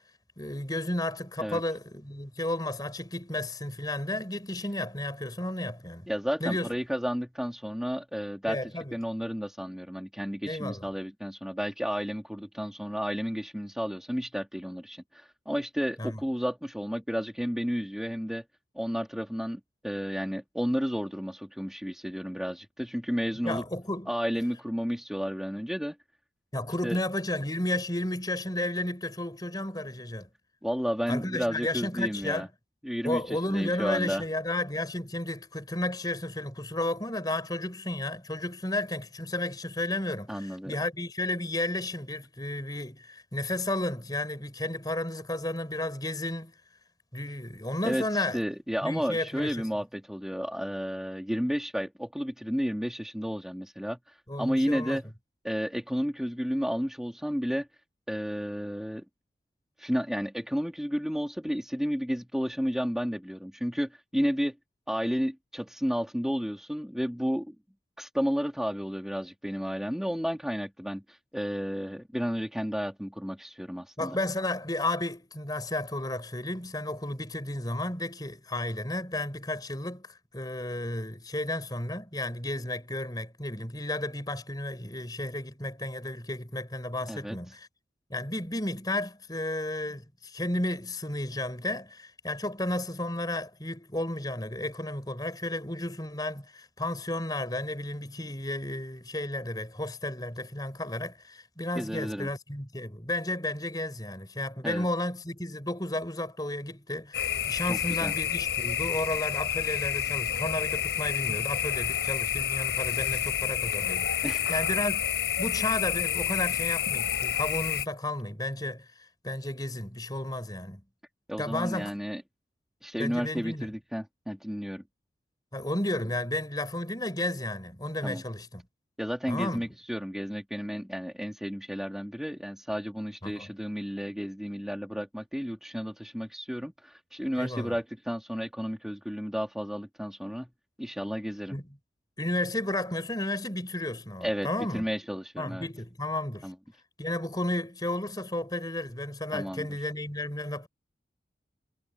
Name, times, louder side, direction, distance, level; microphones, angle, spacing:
voice 1, 0.4-6.1 6.4-6.7 8.5-9.0 10.5-10.9 16.0-16.2 23.4-24.1 26.5-30.3 31.1-32.5 33.0-46.5 47.1-48.4 48.8-49.8 54.3-55.0 74.0-87.7 88.1-115.0 115.4-120.8 121.4-121.9 123.0-123.7 125.5-128.6 129.3-129.7 133.2-133.5 137.4-137.8 141.5-141.7 142.2-144.9 145.4-146.5 147.0-150.7, left 1 dB, 20° left, 5.6 m, -33 dB
voice 2, 6.1-18.4 18.8-23.6 24.1-26.0 26.8-27.0 30.6-32.5 32.8-34.2 40.3-40.7 47.8-55.0 55.4-57.7 58.1-59.0 59.8-64.5 64.9-67.6 68.0-74.2 87.1-87.4 101.8-102.3 104.6-104.9 107.6-108.1 114.2-114.6 121.3-122.2 122.8-124.8 128.0-128.2 129.0-140.5 140.8-141.6 144.2-145.7 146.4-146.5 149.3-149.7, equal, 5° right, 2.3 m, -32 dB
Village Night Crickets, 107.1-117.9, left 10 dB, 70° left, 4.5 m, -29 dB
head